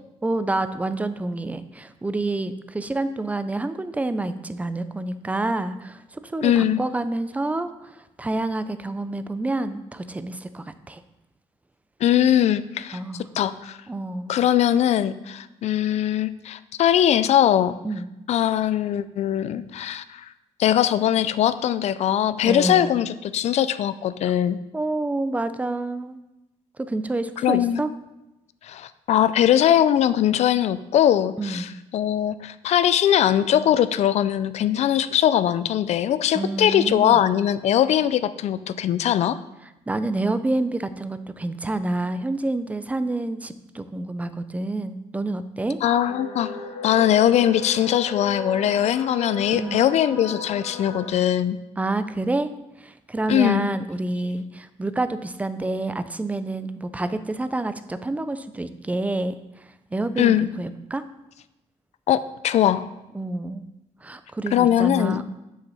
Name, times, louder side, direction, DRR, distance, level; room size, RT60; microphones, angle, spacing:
voice 1, 0.2-11.0 12.9-13.2 13.9-14.4 17.8-18.1 22.4-23.0 24.3-24.4 24.7-26.2 26.9-27.9 31.4-31.7 36.3-37.2 39.9-45.8 49.5-49.9 51.8-52.5 52.8-59.6 59.9-61.0 63.1-63.7 64.0-65.2, right 2 dB, 10° right, 12 dB, 0.4 m, -28 dB
voice 2, 6.4-6.8 12.0-13.0 13.3-13.8 14.3-17.7 18.3-20.2 20.6-24.6 27.4-27.8 28.6-39.4 45.8-46.5 46.8-51.6 53.3-53.7 60.2-60.5 62.1-62.9 64.5-65.2, left 10 dB, 60° left, 14 dB, 0.4 m, -21 dB
sound 1, 46.0-51.1, left 2 dB, 90° left, 1.5 m, -36 dB
7.4 x 6.5 x 4.1 m, 0.95 s
cardioid pair, 120°, 13 cm